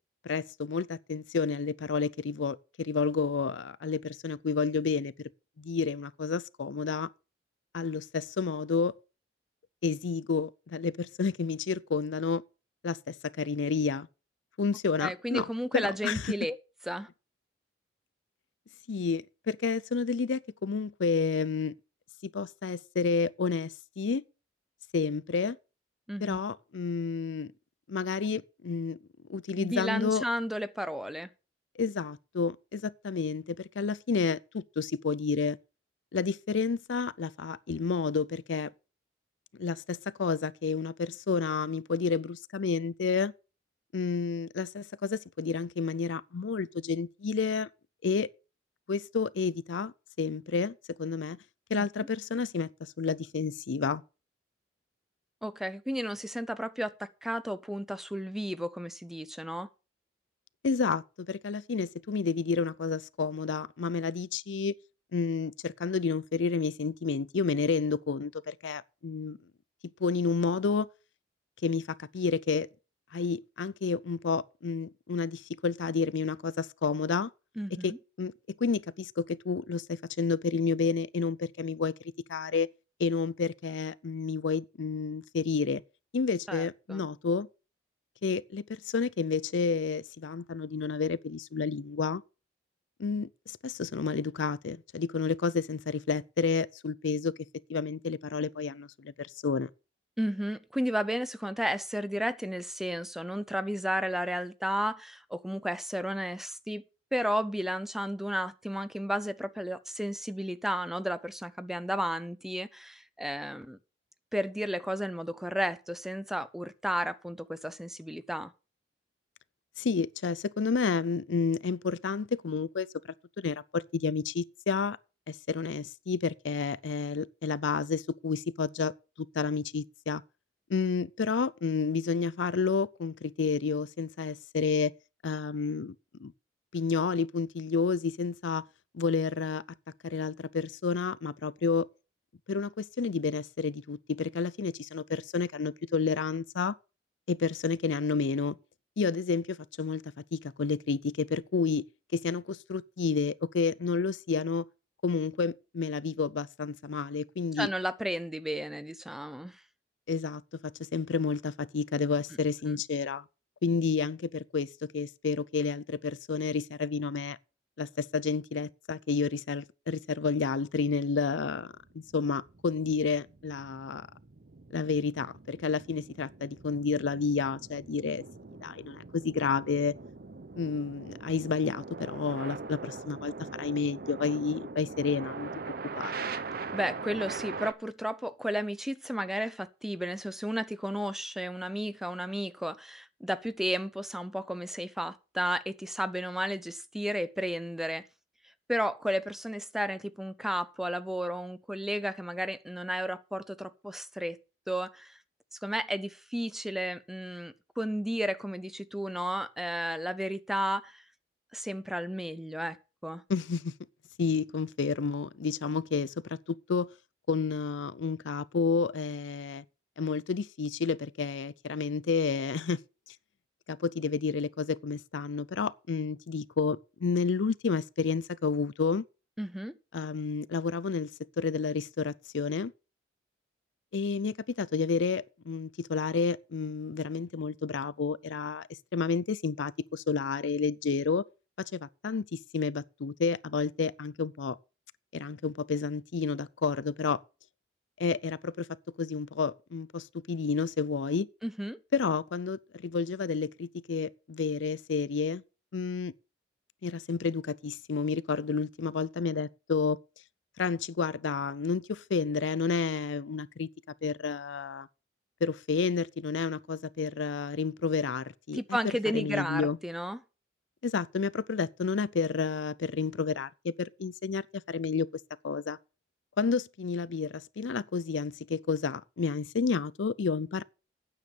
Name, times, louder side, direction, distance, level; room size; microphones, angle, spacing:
voice 1, 0.2-5.3 5.6-7.1 7.7-9.0 9.8-12.4 12.8-14.1 14.6-15.5 15.7-16.3 18.9-21.8 22.2-24.2 24.9-25.6 26.2-27.5 27.9-29.0 29.3-30.2 31.8-35.6 36.1-38.7 39.6-43.3 43.9-47.7 48.0-48.3 48.9-51.4 51.7-54.0 60.6-64.7 65.1-69.4 70.0-70.9 71.6-72.7 73.1-77.3 77.7-78.3 78.6-81.9 82.3-82.7 83.0-85.8 86.1-87.5 88.2-92.2 93.0-97.4 97.7-99.7 119.8-122.9 123.4-125.0 125.3-128.9 129.2-130.2 130.7-134.9 135.2-136.3 136.7-138.6 138.9-139.6 140.0-141.9 142.5-146.8 147.3-148.6 149.0-151.9 152.1-154.7 155.0-157.7 160.1-160.4 160.8-163.2 163.6-167.4 167.8-174.1 174.7-178.2 178.6-179.9 180.5-183.3 183.6-185.5 185.9-186.3 213.3-213.7 214.2-216.9 217.3-219.6 220.0-222.8 223.7-229.0 229.9-231.1 231.4-232.7 233.9-241.2 241.6-244.6 245.1-247.2 248.0-248.7 249.0-251.3 251.9-255.4 255.7-256.1 256.8-260.0 260.6-263.7 264.0-264.9 265.4-268.8 269.1-269.8 270.8-275.1 275.4-275.8 276.4-280.6, left 5 dB, 90° left, 0.5 m, -30 dB
voice 2, 15.0-16.6 16.9-17.1 26.1-26.4 29.6-31.3 51.7-52.1 55.4-59.7 77.6-78.0 86.5-87.1 100.2-106.8 107.1-113.8 114.3-118.5 157.6-159.6 162.7-162.8 186.7-198.0 198.7-204.4 204.7-205.1 205.6-211.0 211.5-212.8 213.0-213.2 229.4-229.7 251.4-251.8 268.5-270.2, equal, ahead, 0.6 m, -33 dB
sound 1, 171.7-187.7, right 4 dB, 55° right, 0.7 m, -42 dB
9.3 x 7.1 x 7.0 m
head